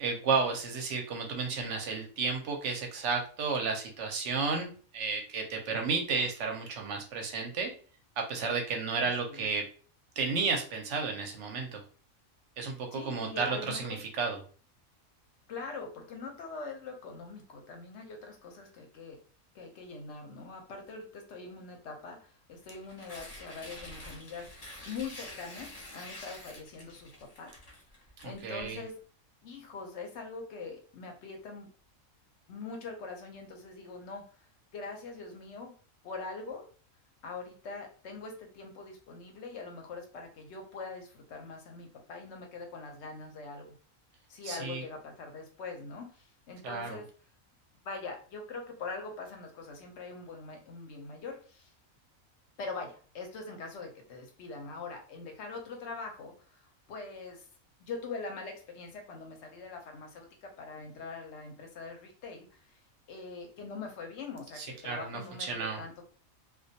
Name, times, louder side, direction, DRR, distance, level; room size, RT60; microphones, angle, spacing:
voice 1, 0.0-4.7 4.9-7.7 8.2-9.6 10.2-11.8 12.6-14.4 28.2-28.8 44.5-44.8 46.6-47.0 64.6-65.8, right 4 dB, 65° right, 2 dB, 0.8 m, -32 dB
voice 2, 9.0-9.5 12.9-14.0 15.5-19.2 19.5-27.1 27.4-27.5 28.2-29.0 29.4-31.7 32.5-35.7 36.0-36.7 37.2-43.7 44.3-47.1 47.8-51.7 52.6-57.5 57.8-62.8 63.1-66.0, left 4 dB, 65° left, 3 dB, 0.8 m, -43 dB
Tearing, 22.6-28.9, left 1 dB, 35° left, 0.7 m, -48 dB
2.2 x 2.2 x 2.7 m, 0.40 s
omnidirectional pair, 1.5 m